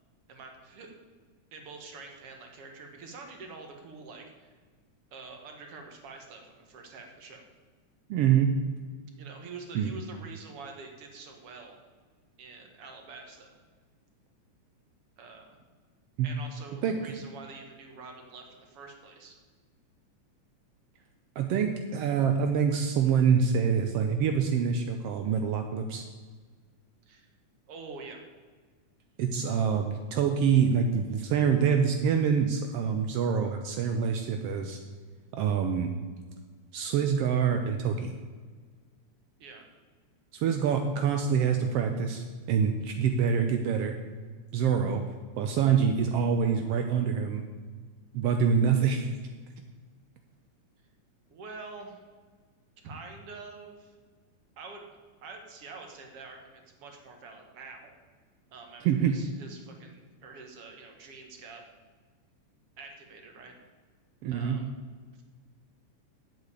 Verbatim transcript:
in my in both strength and like character, because Sanji did all the cool like uh, undercover spy stuff in the first half of the show. Mm-hmm. You know, he was the mm-hmm. he was the reason why they did so well in Alabasta, uh, and also think, the reason why they even knew Robin left in the first place. I think uh, I think someone said it's like, have you ever seen this show called Metalocalypse? Oh yeah. It's uh Toki, like the same. They have this, him and um, Zoro have the same relationship as um, Swissguard and Toki. Yeah. Swissguard constantly has to practice and get better, get better. Zoro, while Sanji is always right under him, but doing nothing. Well, kind of. I would, I would see. I would say that argument's much more valid now. Um, after his, his fucking or his uh, you know genes got activated, right? Mm-hmm. Um,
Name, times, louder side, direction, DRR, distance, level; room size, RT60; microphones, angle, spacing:
voice 1, 0.3-0.9 1.5-4.5 5.1-7.5 9.2-11.8 12.4-13.6 15.2-15.6 16.2-19.4 27.1-27.3 27.7-28.2 39.4-39.7 51.3-52.0 52.8-53.9 54.6-57.9 58.5-61.6 62.8-63.6 64.3-64.7, right 4 dB, 50° right, 3 dB, 2.2 m, -46 dB
voice 2, 8.1-8.5 9.7-9.9 16.8-16.9 21.4-26.0 29.2-34.8 35.3-35.9 36.7-38.1 40.3-43.9 44.5-45.0 45.4-47.4 48.1-49.1 58.8-59.1 64.2-64.6, right 7 dB, 80° right, 5 dB, 1.4 m, -26 dB
8.6 x 8.2 x 8.4 m, 1.5 s
omnidirectional pair, 3.7 m